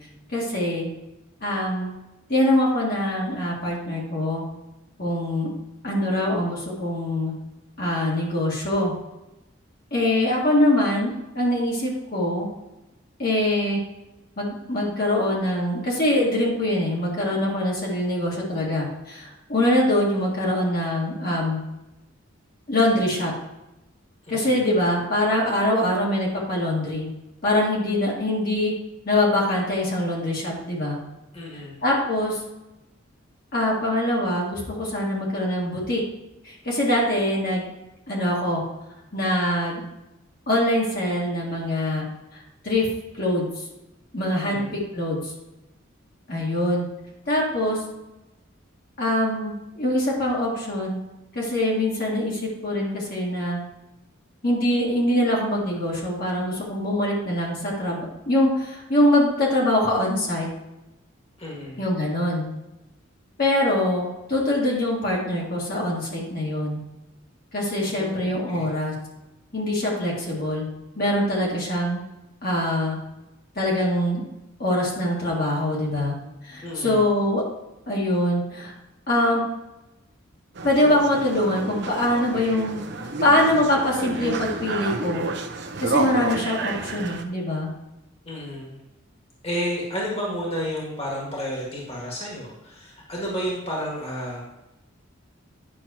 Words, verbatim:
Kasi, um, tinanong ako ng, ah, partner ko kung ano raw ang gusto kong, ah, negosyo. Eh, ako naman ang naisip ko, eh, mag magkaroon ng kasi dream ko 'yun, eh, magkaroon ako ng sariling negosyo talaga. Una na do'n yung magkaroon ng, um, laundry shop. Kasi 'di ba, parang araw-araw may nagpapa-laundry. Parang hindi na hindi nababakante ang isang laundry shop, 'di ba? Mm. Tapos, ah, pangalawa, gusto ko sana magkaroon ng boutique. Kasi dati nag-ano ako, nag-online sell ng mga thrift clothes, mga hand-picked clothes. Ayun. Tapos, um, yung isa pang option, kasi minsan naisip ko rin kasi na hindi hindi na lang ako magnegosyo, parang gusto kong bumalik na lang sa trabaho. Yung yung magtatrabaho ka on-site, Mm. yung gano'n. Pero tutol do'n yung partner ko sa on-site na yun. Kasi siyempre yung oras, hindi siya flexible. Meron talaga siyang, ah, talagang oras ng trabaho, 'di ba? So, Mm. ayun. Um, puwede mo ako matulungan kung paano ba yung paano mapapasimple yung pagpili ko? Kasi marami siyang option, eh, 'di ba? Mm. Eh, ano ba muna yung parang priority para sa'yo? Ano ba yung parang, ah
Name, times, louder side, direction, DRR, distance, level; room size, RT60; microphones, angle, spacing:
voice 1, 0.3-0.9 1.4-1.9 2.3-4.5 5.0-5.5 5.8-7.3 7.8-8.9 9.9-11.1 11.4-12.5 13.2-13.8 14.4-21.6 22.7-23.3 24.3-27.1 27.4-28.7 29.1-31.0 31.8-32.4 33.5-36.0 36.4-37.7 38.1-38.6 39.1-39.8 40.5-42.1 42.3-42.9 43.1-43.5 44.1-45.3 46.3-46.9 47.3-47.8 49.0-51.0 51.3-53.6 54.4-60.5 61.8-62.5 63.4-66.8 67.5-68.9 69.5-70.7 71.0-72.0 72.4-73.0 73.6-74.2 74.6-76.2 76.4-77.4 77.9-78.7 79.1-79.4 80.6-82.8 83.2-85.3 85.8-87.7, left 1 dB, 50° left, -4 dB, 1.9 m, -23 dB
voice 2, 31.3-31.8 44.4-44.8 61.4-61.8 67.8-68.7 76.6-77.0 88.3-88.8 89.4-94.4, equal, 30° left, -4 dB, 1.8 m, -31 dB
sound 1, 80.5-87.2, right 3 dB, 60° right, 0.7 m, -30 dB
9.7 x 6.0 x 2.9 m, 0.96 s
head